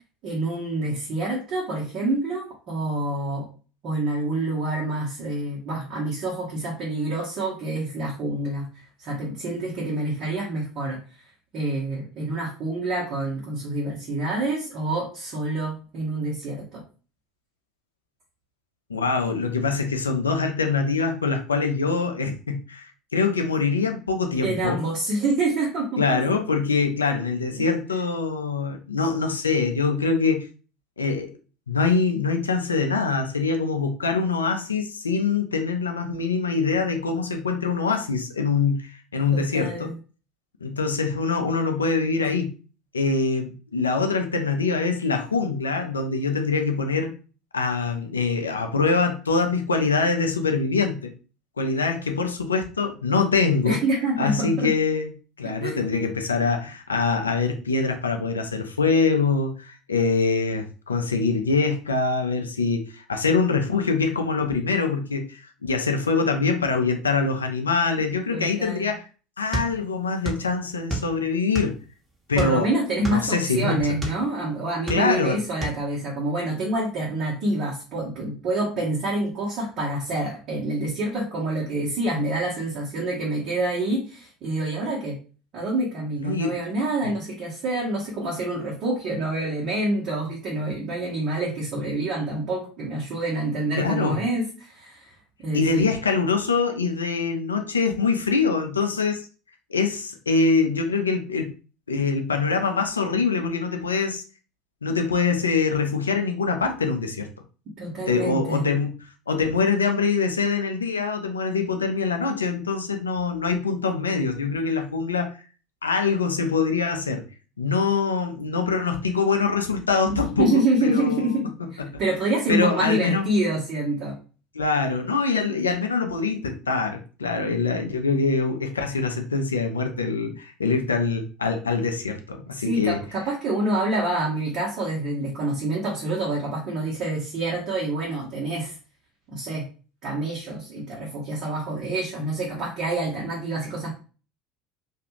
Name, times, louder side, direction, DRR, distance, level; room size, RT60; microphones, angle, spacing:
voice 1, 0.2-3.5 3.8-11.0 11.5-16.8 24.4-26.2 27.5-27.7 39.3-40.0 53.6-54.7 55.6-55.9 68.3-68.9 72.3-85.2 85.5-96.0 107.8-108.7 120.1-124.2 132.6-138.8 139.3-139.7 140.0-143.9, right 2 dB, 50° right, -5 dB, 1.0 m, -27 dB
voice 2, 18.9-24.8 26.0-30.5 31.0-31.3 31.7-39.9 40.6-42.5 42.9-47.1 47.5-51.1 51.6-53.8 54.2-55.1 55.4-69.0 69.4-71.8 72.3-72.7 73.0-73.8 74.9-75.4 86.2-86.6 87.0-87.1 93.8-94.2 95.5-99.3 99.7-101.5 101.9-104.2 104.8-107.3 108.1-108.9 109.3-115.3 115.8-117.2 117.6-121.3 122.5-123.3 124.5-133.0, left 4 dB, 90° left, 5 dB, 0.4 m, -24 dB
sound 1, 69.5-70.5 70.7-71.9 72.3-74.2 74.7-75.3 75.6-75.8, right 2 dB, 15° right, 1.1 m, -30 dB
2.5 x 2.3 x 3.0 m, 0.36 s
hypercardioid pair, 70°, 0 cm